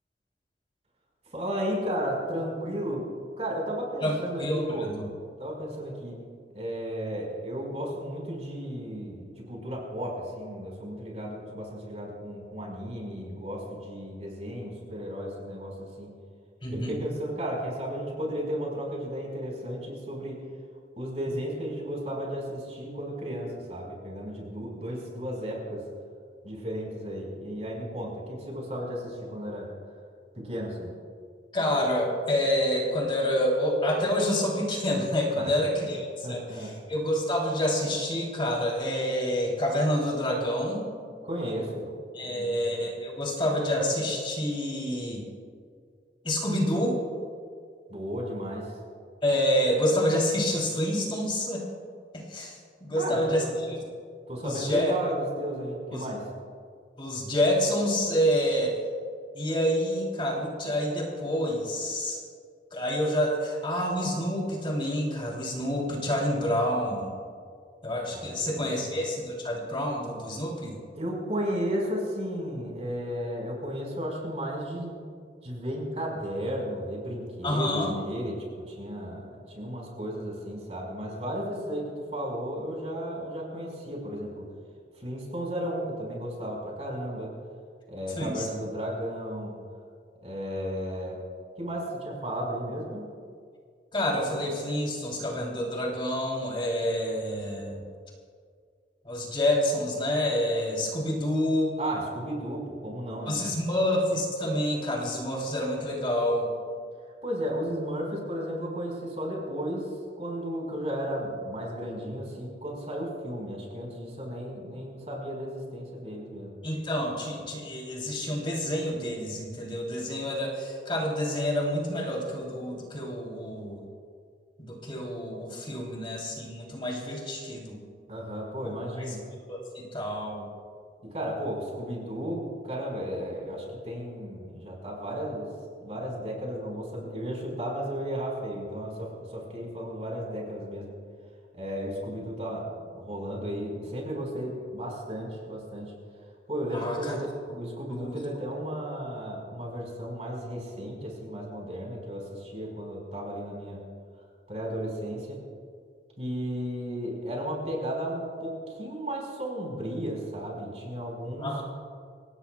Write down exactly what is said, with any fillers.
Fala aí, cara, tranquilo? Cara, eu tava pensando aqui, Tranquilo, pô, Brito. tava pensando aqui, é, eu gosto muito de, de cultura pop, assim, eu sou muito ligado, sou bastante ligado com, com anime, gosto de desenho, super-heróis, esses negócios assim. Eu fiquei Uhum. pensando, cara, quem sabe a gente poderia ter uma troca de ideia interessante sobre os desenhos que a gente gostava de assistir quando criança, sabe? Pegando de du- dois, duas épocas diferentes aí. E aí me conta, o que que você gostava de assistir quando era pequeno, assim? Cara, é, quando eu era. o- Até hoje eu sou pequeno, né? Quando eu era criança, eu gostava de assistir, cara, é, Caverna do Dragão. Conheço, pô. Conheço. É, eu gostava de assistir Scooby-Doo. Boa demais. É, gostava de assistir os Flintstones. Gostava de Caramba, assistir tô os, sabendo da Je- história dos teus aí. Que os, mais? os Jetsons. É, e aí, cara, o- aí depois. Aí eu já. Ah, o Snoopy também, cara. O Snoopy, Charlie Brown. Eu acho que. Você conhece esse do Charlie Brown, do, do Snoopy? Eu conheço, assim, é, eu conheço, eu acho que mais de, de ver em caderno, ver brinquedos Aham. dele, tipo, tinha, tinha umas coisas assim, sabe? Mas vários desses aí que tu falou, eu já, eu já conhecia, por exemplo, Flintstones era um que eu também gostava pra caramba, é, Caverna do Flintstones. Dragão, é... que mais você tinha falado aí mesmo? Cara, eu falei Flintstones, Caverna do Dragão, é, os Jetsons, né? É, Scooby-Doo, Ah, Scooby-Doo, pô, como não, os né? Smurfs também, cara. Os Smurfs era muito legal. Pois é, os Smurfs, por exemplo, eu conheci só depois, quando que eu já era mais grandinho, assim, quando saiu o filme. Acho que antes disso eu nem, nem sabia da existência deles mesmo. Então, ti- ti- existia um desenho deles, entendeu? O desenho era. Cara, o desenho era muito melhor do que o, do, do que o, do que o, o filme, né? Assim, muito mais divertido. Aham, pô, imagino. Mais fluff e tal. E, cara, pô, o Scooby-Doo, caramba, é, eu acho que tem, já tá várias, várias décadas, não vou saber, eu ia chutar, mas eu ia errar feio, então eu só, eu só fiquei falando várias décadas mesmo. É, o Scooby-Doo tá rolando aí. Sempre gostei bastante, bastante. Pô, eu lembro Ah, que o, cara, o Scooby-Doo teve até Scooby-Doo. uma, uma versão mais recente, assim, mais moderna, que eu assistia quando eu tava ali na minha pré-adolescência, que era uma pegada um pouquinho mais sombria, sabe? Tinha alguns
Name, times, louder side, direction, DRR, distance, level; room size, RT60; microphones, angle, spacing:
voice 1, 1.3-3.1 3.4-4.9 5.4-6.2 6.5-16.1 16.7-20.4 21.0-25.9 26.4-29.7 30.3-30.9 35.3-35.6 36.2-36.8 41.2-41.9 42.2-42.5 47.9-48.8 52.9-53.6 54.3-56.3 68.1-68.8 70.9-75.0 75.4-84.4 85.0-87.3 87.9-89.5 90.2-91.2 91.6-93.1 101.8-103.4 107.2-109.9 110.2-116.5 128.1-129.2 131.0-135.5 135.8-140.9 141.5-145.9 146.5-153.8 154.5-155.4 156.2-161.6, equal, 40° right, -1 dB, 4.9 m, -34 dB
voice 2, 4.0-5.1 16.6-17.0 31.5-40.9 42.1-45.2 46.2-47.0 49.2-51.6 52.1-53.8 54.4-54.9 55.9-56.1 57.0-58.8 59.3-62.2 62.7-67.1 67.8-70.8 77.4-77.9 88.2-88.5 93.9-97.8 99.0-101.8 103.3-106.5 116.6-123.8 124.6-127.8 128.6-129.2 129.5-130.5 146.7-147.2 147.9-148.1 161.4-161.6, equal, 30° left, -1 dB, 3.2 m, -28 dB
28.0 x 18.0 x 2.4 m, 2.1 s
head